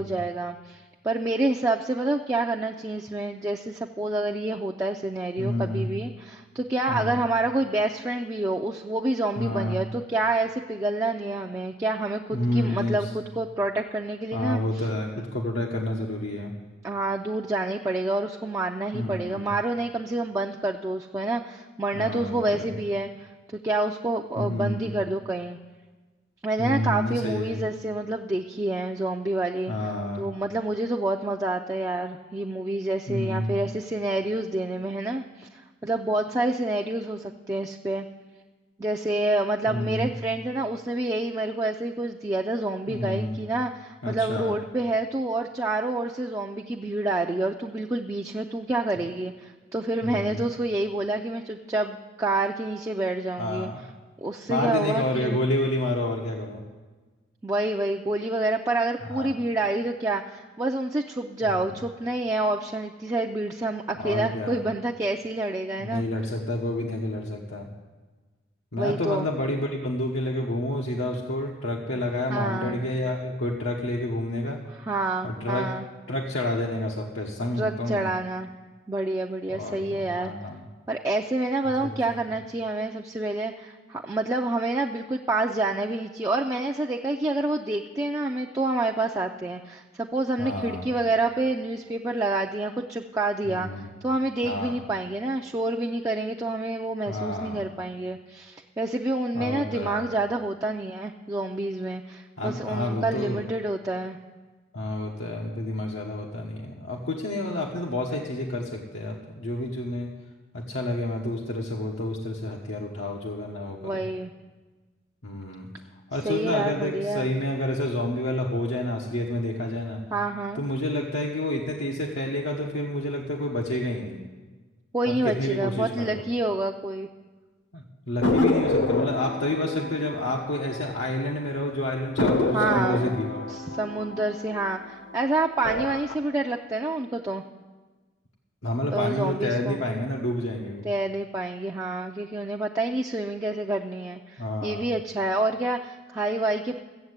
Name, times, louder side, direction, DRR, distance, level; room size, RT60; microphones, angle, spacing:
voice 1, 0.0-14.8 16.8-23.3 23.6-25.6 26.4-29.7 30.2-38.1 38.8-53.7 54.2-55.4 57.4-66.0 68.8-69.3 72.3-72.8 74.8-75.8 77.6-78.5 78.9-80.3 80.9-104.2 113.7-114.3 116.2-117.3 120.1-120.6 124.9-127.1 132.5-133.2 133.5-137.4 138.9-139.8 140.8-146.8, right 2 dB, 15° right, 0 dB, 0.4 m, -28 dB
voice 2, 5.4-5.9 6.9-7.2 9.4-9.8 12.3-13.1 14.3-16.5 18.9-19.5 21.9-22.7 24.4-25.0 26.6-27.6 29.7-30.3 33.1-33.5 39.7-40.1 42.9-43.4 44.0-44.5 50.0-50.4 53.4-53.8 54.5-56.6 59.1-59.3 61.5-61.6 63.9-64.6 65.8-67.7 68.7-74.6 75.2-75.7 76.1-78.1 79.5-80.6 81.8-82.0 90.4-90.9 93.5-93.9 94.4-94.8 97.1-97.6 99.3-100.0 102.4-103.4 104.7-110.1 110.5-114.1 115.2-115.7 116.1-120.0 120.5-124.2 125.1-126.3 127.7-133.6 138.6-140.9 144.4-144.9, left 1 dB, 85° left, -1 dB, 1.2 m, -29 dB
sound 1, 128.2-131.3 131.6-131.7 132.2-135.1 135.5-136.1, left 2 dB, 65° left, 1.0 m, -27 dB
14.0 x 7.6 x 8.1 m, 1.3 s
head